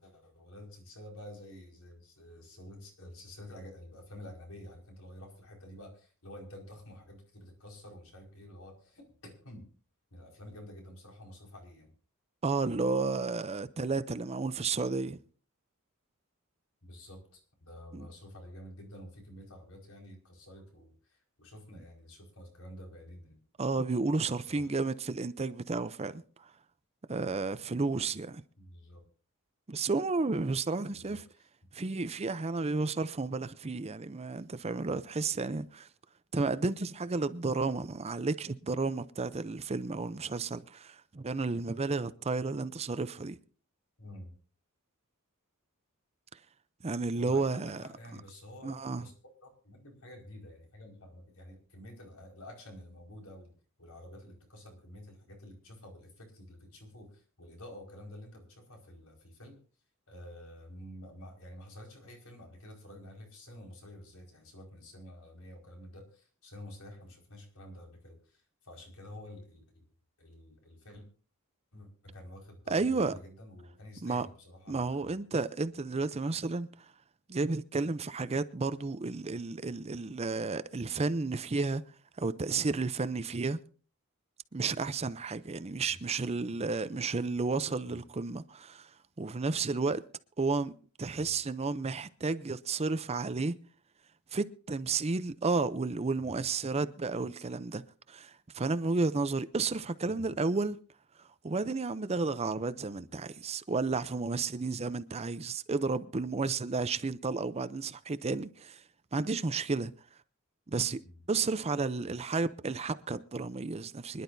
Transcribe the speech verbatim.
ولاد سلسله بقى زي زي زي سلسله سلسله الأج- الافلام الاجنبيه، عارف انت، لو يروح في الحته دي بقى، اللي هو انتاج ضخم وحاجات كتير بتتكسر ومش عارف ايه، اللي هو من الافلام الجامده جدا بصراحه، مصروف عليه يعني. اه، اللي هو تلاتة اللي معمول في السعودية. بالظبط، ده مصروف عليه جامد جدا، وفي كميه عربيات يعني اتكسرت و... وشفنا يعني شفنا الكلام ده بعينينا يعني. اه، بيقولوا صارفين جامد في الانتاج بتاعه فعلا. آه فلوس يعني. بالظبط. بس هو بصراحة أنا شايف بالظبط. في في أحيانا بيبقى صرف مبالغ فيه، يعني ما أنت فاهم اللي هو تحس يعني أنت ما قدمتش حاجة للدراما، ما علتش الدراما بتاعت الفيلم أو المسلسل، كان المبالغ الطايلة اللي أنت صارفها دي. مم. يعني اللي هو والله عندك حق يعني، بس هو آه بس هو بصراحة بيقدم حاجه جديده يعني، حاجه مش عارف- يعني كميه الأ- الاكشن اللي موجوده وال- والعربيات اللي بتكسر، وكميه الحاجات اللي بتشوفها والافكت اللي بتشوفه والاضاءه والكلام ده اللي انت بتشوفها في ال- في الفيلم. آه ما ما- يعني ما حصلتش في اي فيلم قبل كده اتفرجنا عليه في السينما المصريه بالذات يعني، سيبك من السينما العالميه وكلام من ده، السينما المصريه احنا ما شفناش الكلام ده قبل كده. فعشان كده هو ال ال ال ال- الفيلم كان واخد ضجه كبيره أيوه. جدا، وكان يستاهل ما بصراحه ما هو ال- أنت أنت دلوقتي مثلا جاي بتتكلم في حاجات برضو ال ال ال ال آه، الفن فيها أو التأثير الفني فيها مش أحسن حاجة، يعني مش مش ال مش اللي وصل للقمة. وفي نفس الوقت هو تحس ان هو محتاج يتصرف عليه في التمثيل، اه وال- والمؤثرات بقى والكلام ده. فانا من وجهة نظري اصرف على الكلام ده الاول، وبعدين يا عم دغدغ عربيات زي ما انت عايز، ولع في ممثلين زي ما انت عايز، اضرب بالممثل ده عشرين طلقة وبعدين صحي تاني، ما عنديش مشكلة. بس اصرف على ال- الحب الحبكة الدرامية نفسها.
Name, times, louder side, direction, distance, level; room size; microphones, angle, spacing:
voice 1, 0.0-9.7 10.1-11.9 16.8-23.4 24.5-24.7 28.6-29.0 30.9-31.2 44.0-44.3 47.2-49.1 49.4-53.5 53.8-59.6 60.1-69.9 70.2-71.0 71.7-75.1 85.9-86.0 87.9-88.1 91.1-91.3 96.2-96.4 100.1-100.3 102.9-103.0 111.0-111.2, left 1 dB, 80° left, 5.0 m, -50 dB
voice 2, 12.4-15.2 17.9-18.1 23.6-26.5 27.1-28.4 29.7-31.2 31.7-35.9 36.3-43.4 46.8-47.8 48.6-49.1 72.7-73.1 74.0-74.3 74.7-76.7 77.3-81.8 82.2-83.6 84.5-88.9 89.2-90.0 90.4-90.7 91.0-93.6 94.3-100.8 101.4-108.8 109.1-109.9 110.7-111.0 111.3-114.2, right 3 dB, 30° right, 0.5 m, -32 dB
25.5 x 11.0 x 2.7 m
head